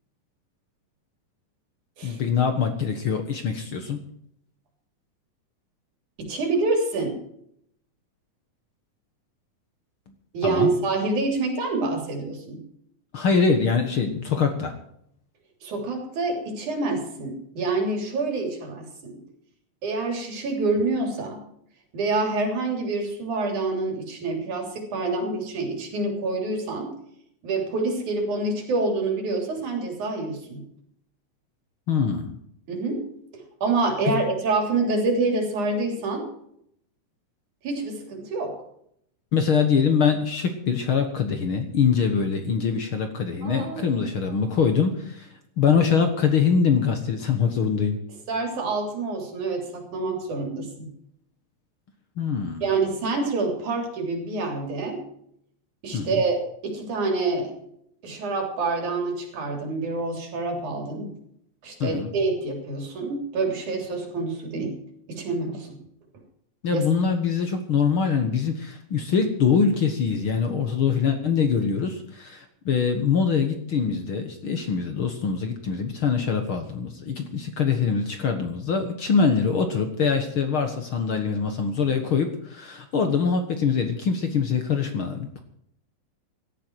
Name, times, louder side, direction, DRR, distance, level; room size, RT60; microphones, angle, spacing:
voice 1, 2.0-4.0 10.4-10.7 13.1-14.7 31.9-32.4 34.1-34.2 39.3-45.3 45.6-48.0 52.2-52.7 55.9-56.2 61.8-62.1 66.6-85.4, left 6 dB, 50° left, 6 dB, 1.9 m, -23 dB
voice 2, 6.2-7.2 10.3-12.6 15.6-19.2 19.8-21.4 21.9-26.9 27.4-30.6 32.7-33.1 33.3-36.3 37.6-38.5 43.4-44.4 48.3-50.9 52.6-55.0 55.8-57.5 58.0-61.1 61.6-64.8 65.1-65.7 66.7-66.9, right 3 dB, 75° right, 3 dB, 4.8 m, -27 dB
17.0 x 13.0 x 4.7 m, 0.71 s
omnidirectional pair, 3.5 m